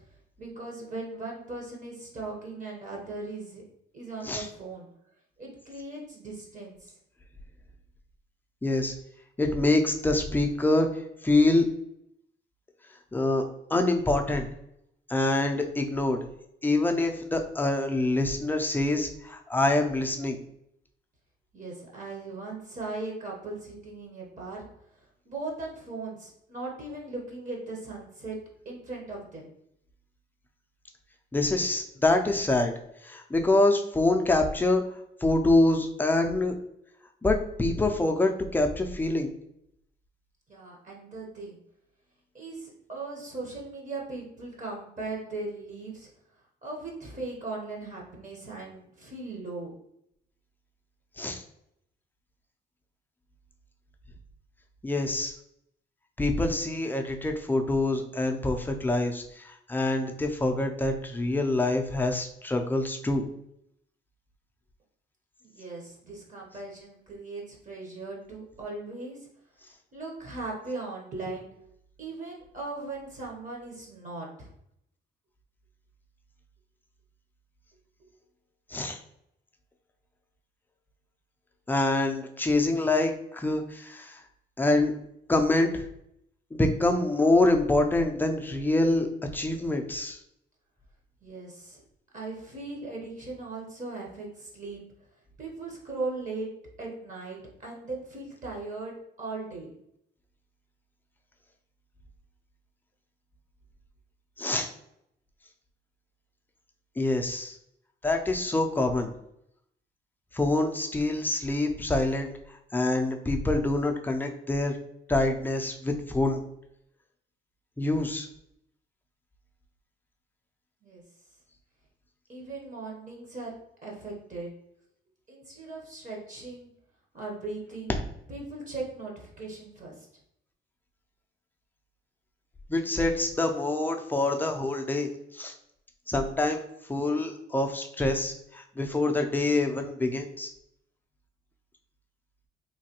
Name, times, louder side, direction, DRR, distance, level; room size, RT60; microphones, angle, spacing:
voice 1, 0.4-3.6 3.9-4.9 5.4-7.0 21.5-24.6 25.2-28.4 28.6-29.4 40.5-41.6 42.3-46.1 46.6-49.7 65.4-69.2 69.9-71.5 72.0-74.5 91.2-91.8 92.1-94.8 95.4-96.5 96.8-99.7 120.8-121.0 122.3-123.5 123.8-124.5 125.3-126.7 127.1-127.9 128.3-130.1, right 3 dB, 40° right, -2 dB, 0.9 m, -38 dB
voice 2, 8.6-8.9 9.4-10.9 11.2-11.7 13.1-13.4 13.7-14.5 15.1-16.2 16.6-20.4 31.3-32.7 33.0-34.8 35.2-36.5 37.2-39.3 51.2-51.4 54.8-55.3 56.2-63.2 78.7-79.0 81.7-84.2 84.6-84.9 85.3-85.8 86.5-90.2 104.4-104.7 107.0-107.6 108.0-109.1 110.3-112.3 112.7-114.8 115.1-116.4 117.8-118.3 132.7-135.5 136.1-136.6 136.9-140.5, left 2 dB, 10° left, 3 dB, 0.4 m, -25 dB
3.1 x 2.2 x 2.8 m, 0.76 s
cardioid pair, 90°, 20 cm